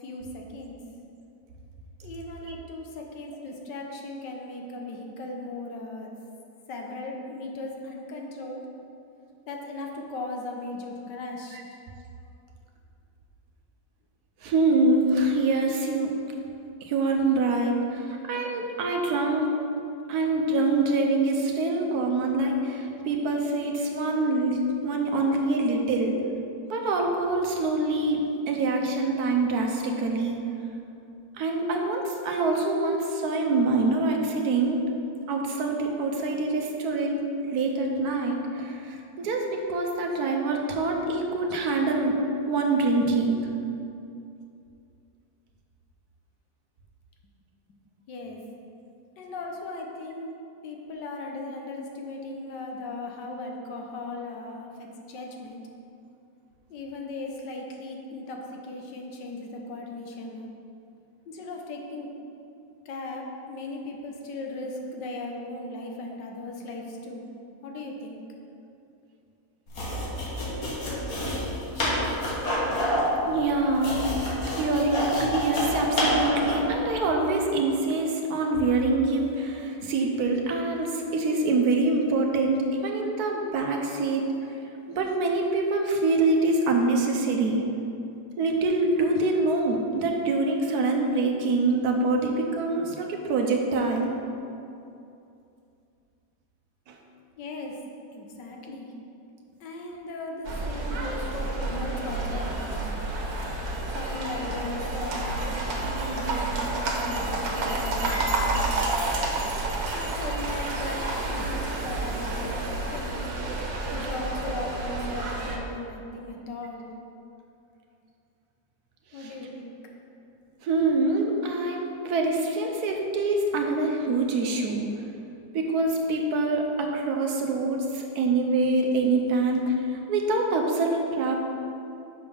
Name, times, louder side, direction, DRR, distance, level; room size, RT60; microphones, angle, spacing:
voice 1, 0.0-0.8 2.0-6.1 6.7-8.7 9.5-11.6 48.1-48.4 49.2-50.3 50.6-55.6 56.7-60.5 61.3-62.1 62.8-67.3 67.6-68.2 97.4-97.7 98.1-98.9 99.6-102.9 103.9-105.5 105.8-108.7 109.9-113.3 113.9-116.9 119.1-119.7, left 2 dB, 75° left, 1 dB, 1.5 m, -37 dB
voice 2, 14.4-16.1 16.8-19.5 20.1-26.2 26.7-28.2 28.5-30.4 31.4-34.8 35.3-37.2 37.5-42.2 42.5-43.4 73.2-84.3 84.9-87.6 88.4-94.1 96.9-97.0 119.2-119.3 120.6-124.9 125.5-129.7 130.1-131.4, right 2 dB, 65° right, 2 dB, 1.3 m, -25 dB
sound 1, 69.7-76.7, equal, 55° left, 1.8 m, -28 dB
sound 2, 100.4-115.6, right 2 dB, 80° right, 1.7 m, -30 dB
6.5 x 5.1 x 5.6 m, 2.7 s
omnidirectional pair, 1.9 m